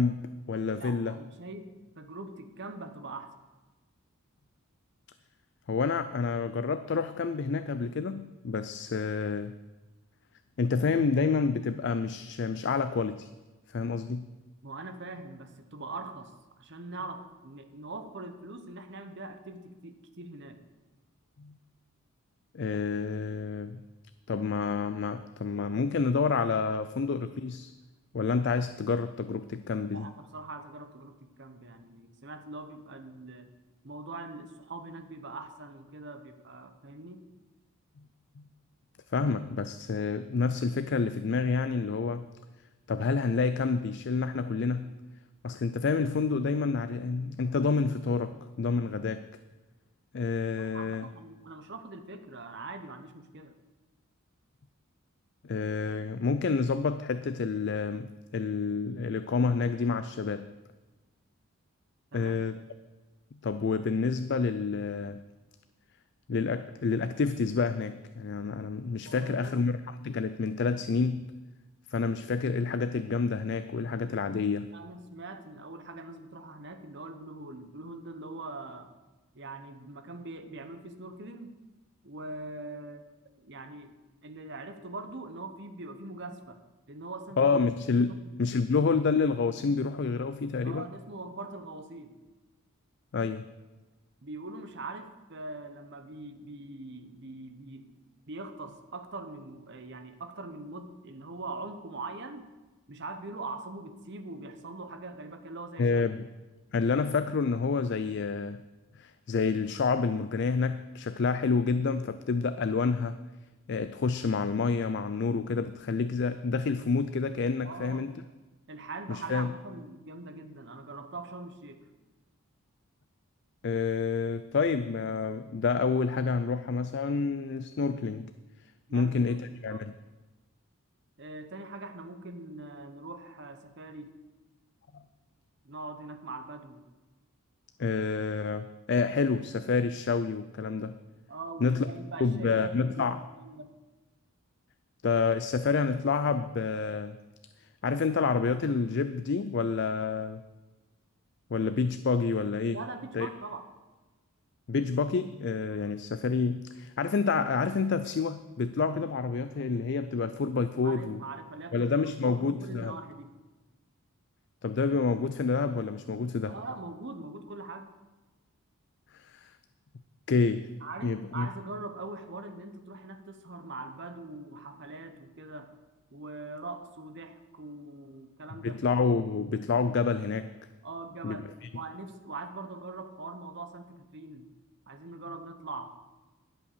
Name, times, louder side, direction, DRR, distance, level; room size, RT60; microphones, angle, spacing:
voice 1, 0.0-1.2 5.7-9.5 10.6-13.3 13.7-14.3 21.4-21.5 22.5-23.8 24.3-27.7 28.1-30.1 38.4-38.5 39.1-42.3 42.9-44.9 45.4-49.2 50.1-51.1 55.4-60.5 62.1-62.6 63.4-65.2 66.3-71.3 71.9-74.7 87.4-90.9 93.1-93.5 105.8-106.2 106.7-108.6 109.0-113.2 113.7-118.1 119.1-119.5 123.6-128.3 128.9-129.9 134.9-135.0 137.8-141.0 141.6-141.9 142.2-143.2 145.0-147.2 147.8-150.4 151.5-152.8 153.1-153.3 154.7-161.2 161.7-162.9 164.6-166.5 169.1-169.5 170.3-170.7 171.0-171.5 178.6-180.5 181.2-181.4, left 5 dB, 50° left, 12 dB, 0.4 m, -28 dB
voice 2, 0.7-3.3 14.6-16.3 16.6-20.6 29.9-33.5 33.8-37.2 50.6-53.5 62.1-62.4 69.1-69.6 74.7-78.9 79.3-81.5 82.0-83.0 83.4-84.0 84.2-86.6 86.9-87.5 88.0-88.5 90.6-92.2 94.2-98.0 98.3-102.5 102.9-106.1 117.6-118.0 118.7-121.8 128.9-129.4 129.7-129.8 131.2-134.2 135.6-136.8 141.3-143.7 152.7-153.6 160.8-163.3 166.5-167.9 170.8-175.8 176.1-178.8 180.8-184.5 184.9-186.0, right 2 dB, 50° right, 7 dB, 1.0 m, -42 dB
11.5 x 8.1 x 6.7 m, 1.1 s
head